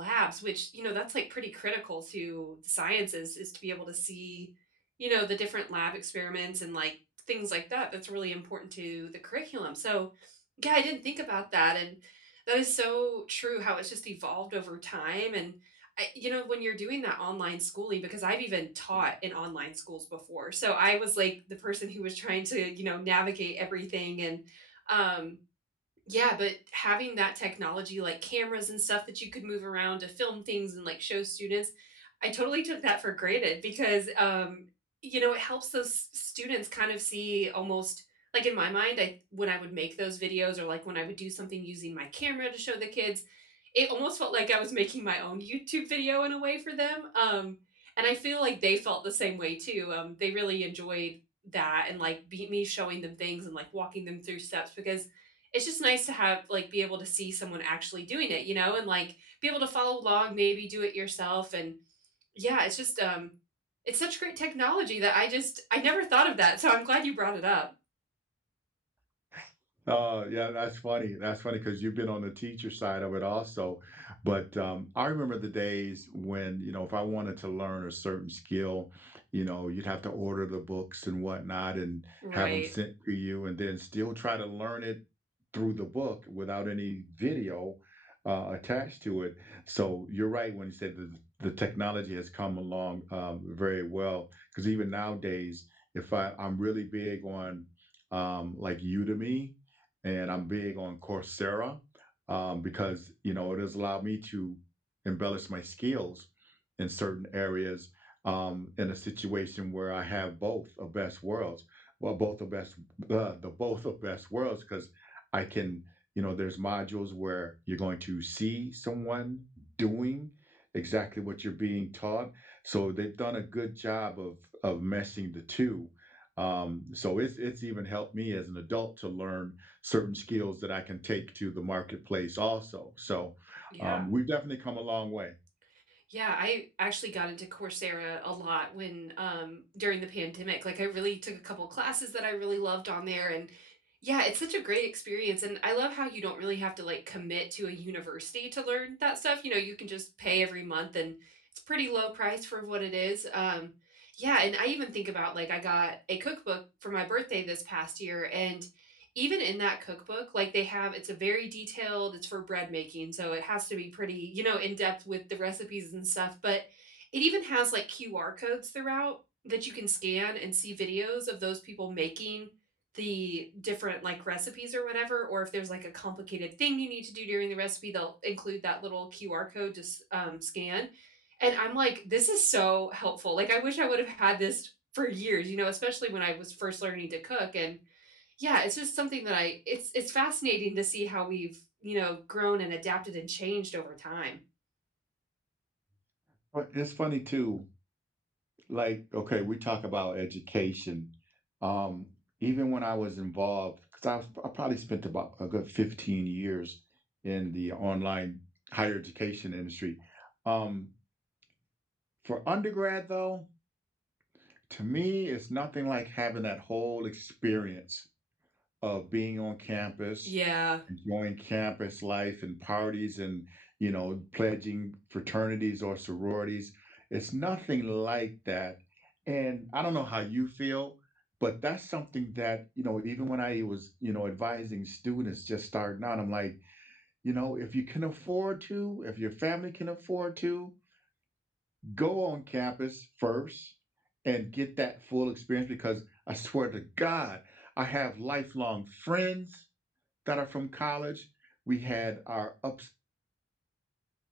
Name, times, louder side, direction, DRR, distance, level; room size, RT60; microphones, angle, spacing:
voice 1, 0.0-4.5 5.0-6.9 7.3-10.1 10.6-15.5 16.0-20.0 20.3-25.4 26.1-34.6 35.0-37.9 38.3-43.4 43.7-47.5 48.0-51.1 51.5-55.0 55.5-61.7 62.4-63.3 63.9-67.7 82.2-82.7 133.7-134.0 136.1-143.7 144.0-151.1 151.7-153.7 154.0-158.7 159.2-169.1 169.4-172.5 172.9-181.1 181.4-184.7 184.9-187.8 188.1-191.5 191.8-194.4 220.3-220.8, right 4 dB, 45° right, 4 dB, 0.7 m, -32 dB
voice 2, 69.9-85.0 85.5-95.6 95.9-97.6 98.1-99.5 100.0-101.8 102.3-104.6 105.0-106.2 106.8-115.8 116.2-120.3 120.7-124.4 124.6-135.3 196.5-197.6 198.7-201.1 201.6-202.1 202.4-203.7 204.0-206.8 207.2-208.4 208.7-210.9 212.2-213.4 214.7-218.0 218.8-220.3 220.9-228.7 229.3-230.9 231.4-237.0 237.2-240.7 241.8-243.7 244.2-246.0 246.3-249.6 250.3-251.2 251.7-252.9, right 1 dB, 10° right, 6 dB, 0.5 m, -34 dB
2.8 x 2.6 x 3.3 m, 0.24 s
head